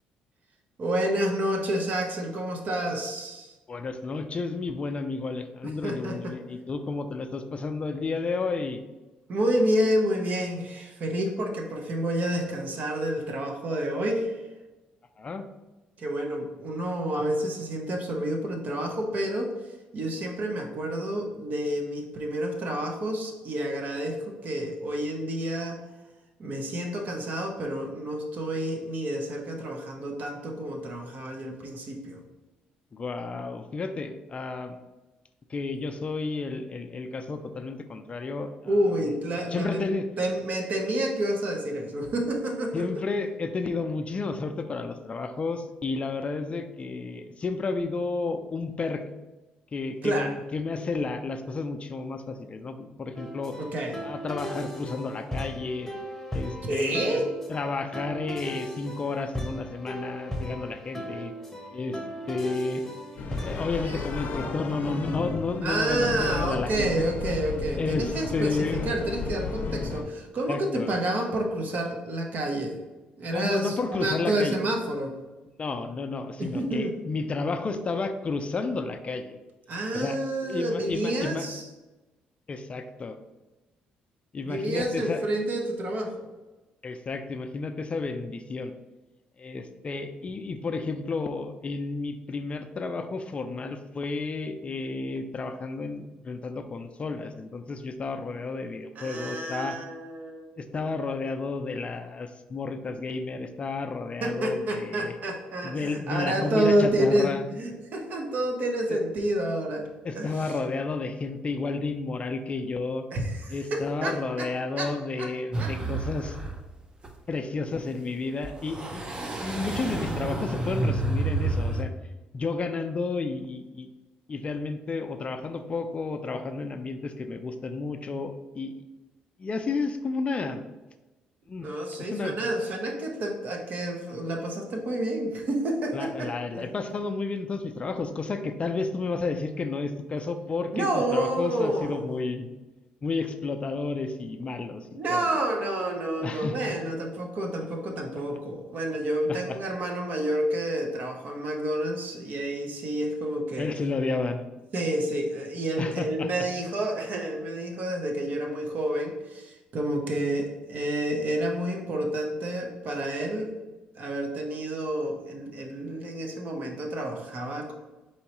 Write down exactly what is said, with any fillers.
Buenas noches, Axel, ¿cómo estás? Buenas noches, mi buen amigo Alejandro. Yo muy bien. ¿Y tú cómo te la estás pasando el día de hoy? Muy bien, muy bien. Feliz porque por fin voy a descansar del trabajo de hoy. Ah, Que bueno, uno a veces se siente absorbido por el trabajo, pero yo siempre me acuerdo de mis primeros trabajos y agradezco que hoy en día me siento cansado, pero no estoy ni de cerca trabajando tanto como trabajaba yo al principio. wow. Fíjate, ah, que yo soy el, el- el caso totalmente contrario. Ah, Uy, la- siempre, he la- teni- te- me temía que ibas a decir eso. siempre he tenido muchísima suerte para los trabajos y la verdad es de que siempre ha habido un perk que, que me, Claro, que me hace la- las cosas muchísimo más fáciles, ¿no? Por ejemplo, ok. a trabajar cruzando la calle, este, ¿Qué? trabajar eh, cinco horas en una semana pegando a la gente, este, eh, obviamente como instructor no, no, no, no, no nada más pegándole a Ah, la ok, gente, ok, ok. Tienes que este, especificar, tienes que dar contexto. ¿Cómo que te exacto. pagaban por cruzar la calle? No, no, no ¿Eras por un cruzar acto la de calle. semáforo? No, no, no, sino que mi trabajo estaba cruzando la calle. O sea, Ah, ima- ima- ima- vivías, exacto. vivías Imagínate esa, enfrente de tu trabajo. exacto, imagínate esa bendición. Este, y, y, por ejemplo, en mi primer trabajo formal fue eh, trabajando en rentando consolas. Entonces yo estaba rodeado de videojuegos, estaba estaba rodeado de las morritas gamer, estaba rodeado de, de, de la Ahora comida todo tiene, chatarra, todo tiene e- sentido ahora. estaba rodeado de gente igual de inmoral que yo, estaba rodeado de, de cosas preciosas en mi vida y, y- y muchos de mis trabajos se pueden resumir en eso, o sea, yo ganando y, y- y- y realmente o trabajando poco o trabajando en ambientes que me gustan mucho y, y así es como una... mm, No, Es sí, una, suena, suena que, te- a que la pasaste muy bien. la, la- la he pasado muy bien en todos mis trabajos, cosa que tal vez tú me vas a decir que no es tu caso porque tus trabajos han sido No, muy, muy explotadores y malos y todo. no, no, no, no. Bueno, tampoco, tampoco, tampoco. Bueno, yo tengo un hermano mayor que trabajó en McDonald's y ahí sí es como Él que, sí lo odiaban. sí, sí. Y él, él me dijo, él me dijo desde que yo era muy joven, como que eh, era muy importante para él haber tenido, él, él en ese momento trabajaba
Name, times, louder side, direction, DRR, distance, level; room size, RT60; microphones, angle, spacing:
voice 1, 0.8-3.5 5.6-6.3 9.3-14.4 16.0-19.5 19.9-25.8 26.4-32.2 38.6-39.9 40.2-42.9 50.0-50.3 53.6-54.0 56.6-57.3 63.3-64.1 65.6-72.8 73.2-75.1 76.4-76.9 79.7-81.7 84.4-86.3 99.0-100.5 104.2-109.9 110.1-110.4 113.1-114.5 114.8-114.9 115.2-115.3 115.6-115.7 131.6-136.7 140.7-142.0 144.9-153.7 154.7-163.5 163.9-167.7, right 1 dB, 55° right, 2 dB, 0.8 m, -29 dB
voice 2, 3.7-8.8 15.2-15.4 32.9-34.8 35.5-38.7 39.5-40.1 42.7-49.0 49.7-53.6 54.0-55.9 56.3-57.2 57.5-61.3 61.7-62.0 62.3-62.9 63.4-67.1 67.8-68.8 70.5-70.9 73.3-74.6 75.6-79.4 79.9-81.5 82.5-83.2 84.3-85.2 86.8-88.7 89.4-99.8 100.6-105.1 105.6-107.4 108.9-109.0 110.0-113.1 113.5-116.4 117.3-119.0 119.4-121.9 122.3-123.9 124.3-128.7 129.4-130.6 131.5-131.7 132.0-132.4 135.9-142.5 143.0-145.3 146.2-146.7 149.3-149.6 153.6-154.4 155.8-156.5, left 3 dB, 35° left, 8 dB, 0.4 m, -31 dB
sound 1, 53.2-63.7, equal, 5° left, 0.9 m, -37 dB
sound 2, 63.2-70.0, left 4 dB, 65° left, 0.7 m, -34 dB
sound 3, 115.5-116.7 117.0-117.1 118.4-121.8, right 2 dB, 25° right, 0.7 m, -29 dB
4.5 x 3.1 x 3.0 m, 1.1 s
supercardioid pair, 75°, 3 cm